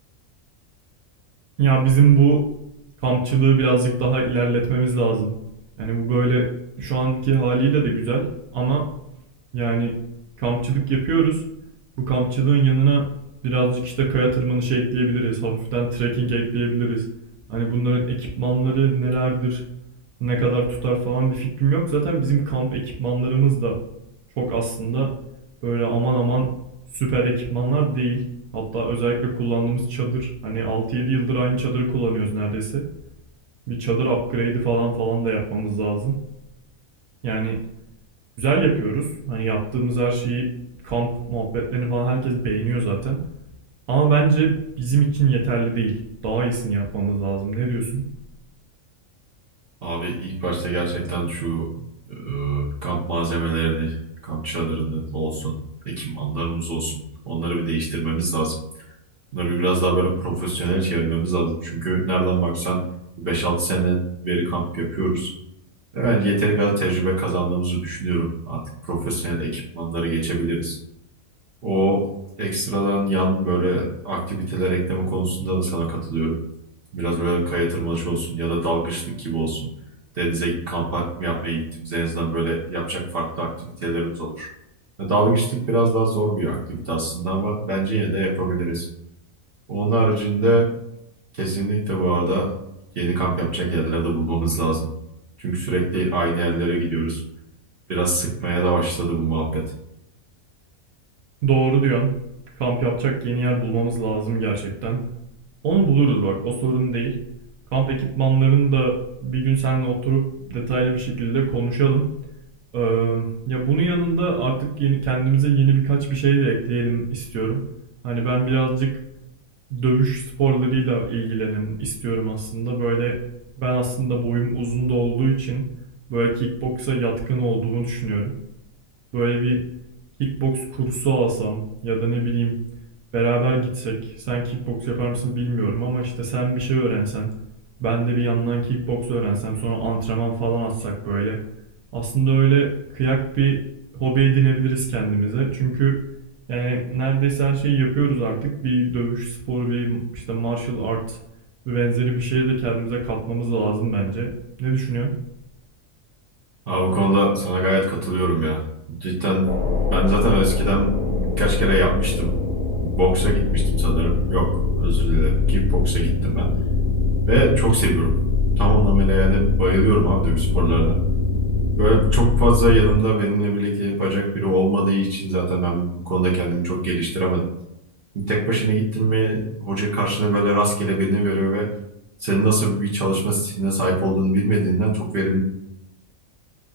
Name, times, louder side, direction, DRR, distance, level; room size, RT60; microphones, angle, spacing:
voice 1, 1.6-2.4 3.0-5.4 5.8-6.5 6.8-8.2 8.5-8.8 9.5-10.0 10.4-11.4 12.0-13.0 13.4-17.1 17.5-19.6 20.2-23.8 24.4-25.1 25.6-26.5 26.9-28.2 28.5-32.8 33.7-36.2 37.2-37.6 38.4-40.5 40.8-43.2 43.9-48.0 101.4-102.1 102.5-105.0 105.6-107.2 107.7-109.0 109.2-112.0 112.7-117.6 118.0-118.9 119.7-123.2 123.6-125.6 126.1-128.3 129.1-129.6 130.2-132.5 133.1-137.3 137.8-141.4 141.9-143.6 144.0-146.0 146.5-151.2 151.7-154.3 154.6-155.1, right 5 dB, 80° right, -2 dB, 1.1 m, -22 dB
voice 2, 49.8-51.7 52.2-53.9 54.2-55.6 55.8-56.9 57.2-58.6 59.3-62.8 63.2-65.3 65.9-70.8 71.6-72.1 72.4-76.4 76.9-79.7 80.1-84.5 85.0-88.9 89.7-90.7 91.3-92.5 93.0-94.9 95.4-97.2 97.9-99.6 156.7-158.6 159.0-162.3 162.8-164.5 164.8-166.5 167.3-168.2 168.6-170.9 171.8-177.5 178.1-181.7 182.2-185.4, right 2 dB, 50° right, -5 dB, 0.9 m, -22 dB
sound 1, 159.4-172.9, left 4 dB, 80° left, 1.4 m, -21 dB
4.7 x 2.5 x 2.3 m, 0.83 s
omnidirectional pair, 1.4 m